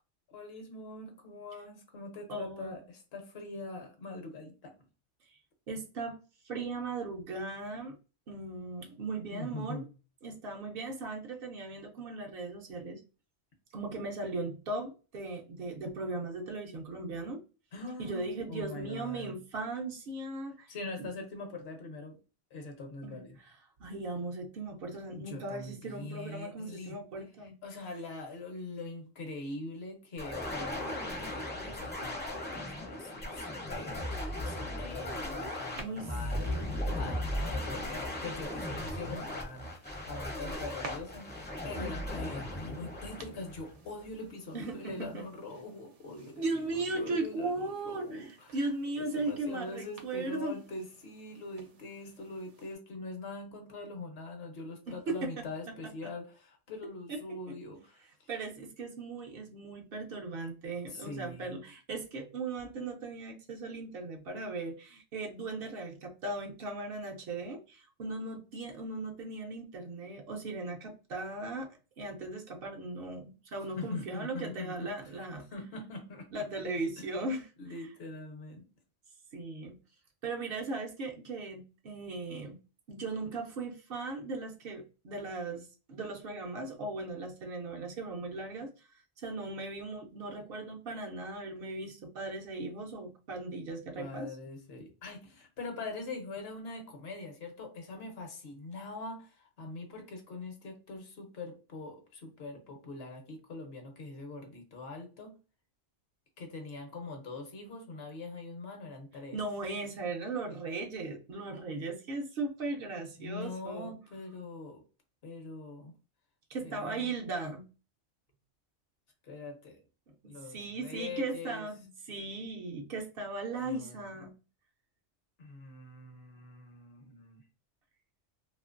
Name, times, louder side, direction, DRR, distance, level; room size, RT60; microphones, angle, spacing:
voice 1, 0.3-4.7 9.3-9.9 17.7-19.4 20.7-22.2 22.5-23.4 25.2-27.0 27.4-36.7 36.9-58.3 60.9-61.6 73.8-74.9 75.2-75.3 75.5-76.7 77.0-77.1 77.6-78.7 93.9-105.4 106.4-109.4 113.1-114.8 115.2-115.9 116.6-117.1 119.2-119.8 120.3-121.7 123.6-124.2 125.4-127.4, left 2 dB, 65° left, 4 dB, 0.9 m, -43 dB
voice 2, 2.3-2.7 5.3-5.4 5.7-6.2 6.4-7.9 8.3-9.8 10.2-13.0 13.7-17.4 18.0-21.1 23.0-23.2 23.8-27.5 35.7-36.1 36.4-37.1 44.5-45.3 46.4-50.6 54.9-55.7 56.0-56.1 57.1-57.2 57.5-57.6 58.3-71.7 72.0-75.5 76.3-77.5 77.8-77.9 79.3-79.7 80.2-82.5 82.9-88.9 89.2-94.3 109.3-113.9 116.5-117.6 120.5-124.3, right 3 dB, 65° right, 2 dB, 0.7 m, -38 dB
sound 1, 30.2-44.1, left 1 dB, 15° left, 0.5 m, -37 dB
sound 2, 35.5-52.8, right 4 dB, 85° right, 0.9 m, -55 dB
2.7 x 2.5 x 2.4 m, 0.34 s
omnidirectional pair, 1.2 m